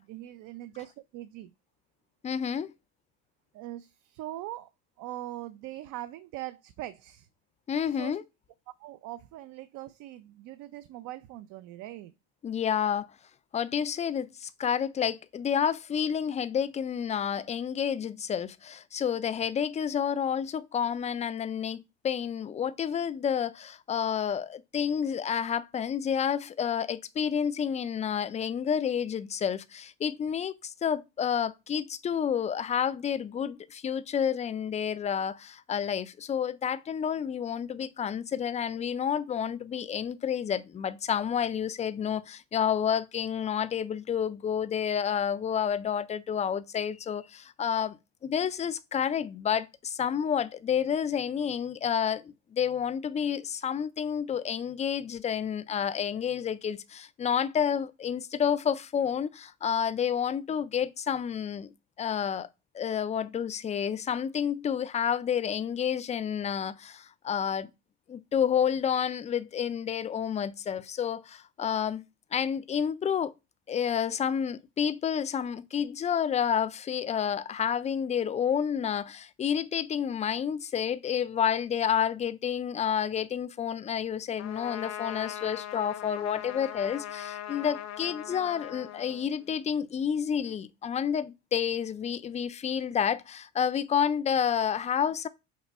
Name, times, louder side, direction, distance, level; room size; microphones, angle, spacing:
voice 1, 0.0-1.5 3.5-4.7 5.0-7.3 7.9-8.2 8.8-12.1, right 15 dB, 55° right, 0.5 m, -41 dB
voice 2, 2.2-2.7 7.7-8.2 12.4-13.1 13.5-48.0 48.2-61.7 62.0-62.5 62.7-67.7 68.1-72.0 72.3-73.3 73.7-95.3, left 8 dB, 20° left, 0.3 m, -30 dB
Trumpet, 84.4-89.7, left 10 dB, 45° left, 0.7 m, -40 dB
6.0 x 2.1 x 4.1 m
supercardioid pair, 100°, 38 cm